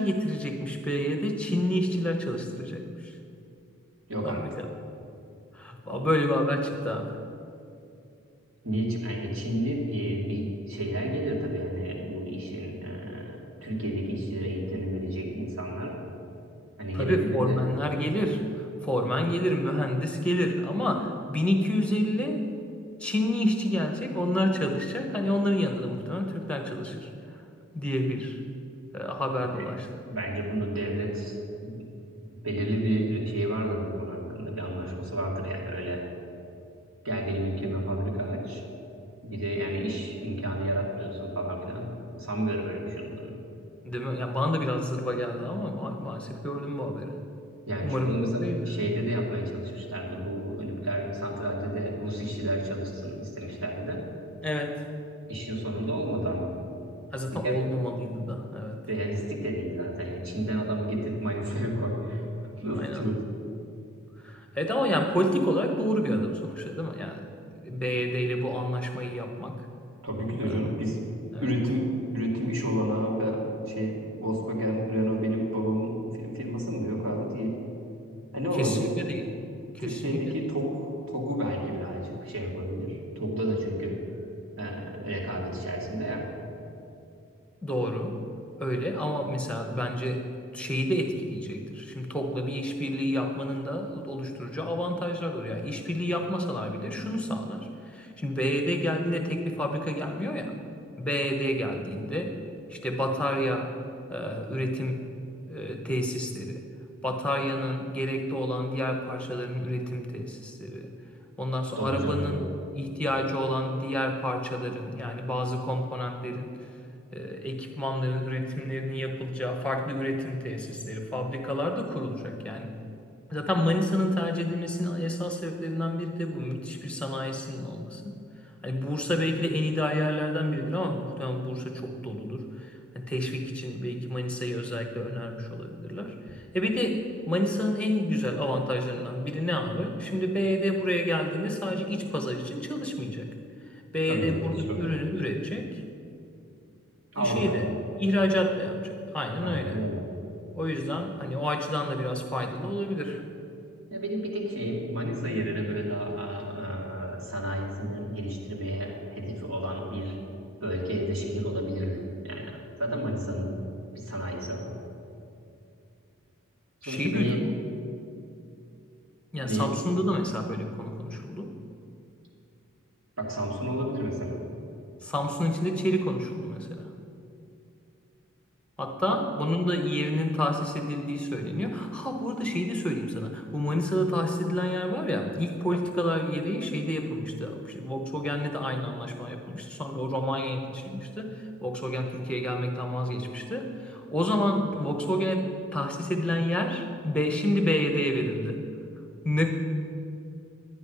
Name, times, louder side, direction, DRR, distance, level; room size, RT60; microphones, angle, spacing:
voice 1, 0.0-3.2 4.2-4.6 5.5-7.2 16.9-22.5 23.0-27.4 27.7-28.4 28.9-30.0 43.8-47.2 47.8-48.7 54.4-54.8 57.1-58.9 62.8-63.1 64.2-67.4 67.6-69.6 70.5-70.6 71.3-71.5 78.5-79.3 79.8-80.3 87.6-88.3 88.6-100.6 101.0-102.4 102.7-103.8 104.1-105.1 105.5-106.6 107.0-110.9 111.4-112.4 112.7-116.5 117.1-122.8 123.3-128.2 128.6-143.3 143.7-145.8 147.2-147.7 148.0-149.8 150.5-153.2 166.8-167.6 169.3-171.5 175.0-176.9 178.8-198.6 199.2-199.5, left 1 dB, 5° left, 4 dB, 0.8 m, -29 dB
voice 2, 4.1-4.4 5.9-6.0 8.6-16.0 16.8-17.6 29.5-29.6 30.0-31.4 31.6-31.8 32.4-36.0 37.0-38.6 39.2-43.4 47.7-54.1 55.3-56.6 57.3-57.6 58.9-62.2 62.5-63.2 70.0-71.0 71.4-77.5 78.3-78.9 79.8-84.0 84.6-86.3 111.8-112.4 144.1-144.9 147.1-147.7 149.4-150.1 153.9-160.2 160.6-163.6 163.9-164.7 166.8-167.4 169.4-169.8 173.2-174.5 179.1-179.2, right 1 dB, 70° right, -1 dB, 2.1 m, -31 dB
11.5 x 9.7 x 5.5 m, 2.6 s
head